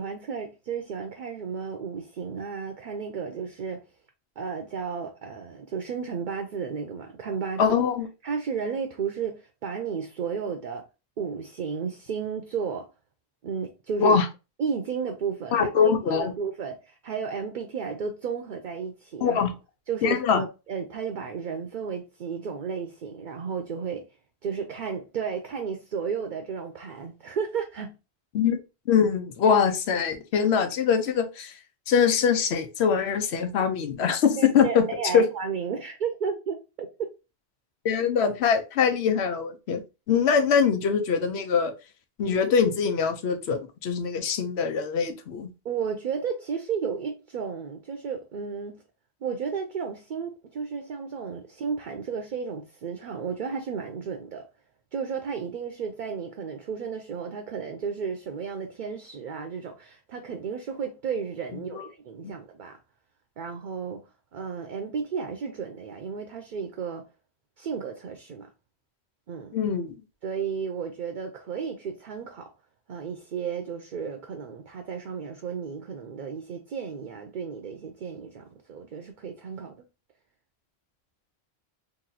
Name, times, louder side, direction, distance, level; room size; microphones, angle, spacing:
voice 1, 0.0-3.8 4.4-7.6 8.2-10.8 11.2-12.9 13.4-14.2 14.6-15.7 16.1-19.5 19.9-24.0 24.4-27.9 34.4-37.1 45.6-48.8 49.2-54.5 54.9-62.8 63.4-64.0 64.3-67.0 67.6-68.5 69.3-69.5 70.2-72.5 72.9-79.7, right 6 dB, 55° right, 0.6 m, -33 dB
voice 2, 7.6-8.1 14.0-14.3 15.5-16.3 19.2-19.5 20.0-20.4 28.3-28.6 28.9-31.5 31.9-34.8 35.1-35.2 37.8-39.8 40.1-41.7 42.2-45.5 61.5-61.8 62.2-62.3 69.5-69.9, left 6 dB, 85° left, 0.9 m, -23 dB
3.0 x 2.7 x 3.9 m
omnidirectional pair, 1.1 m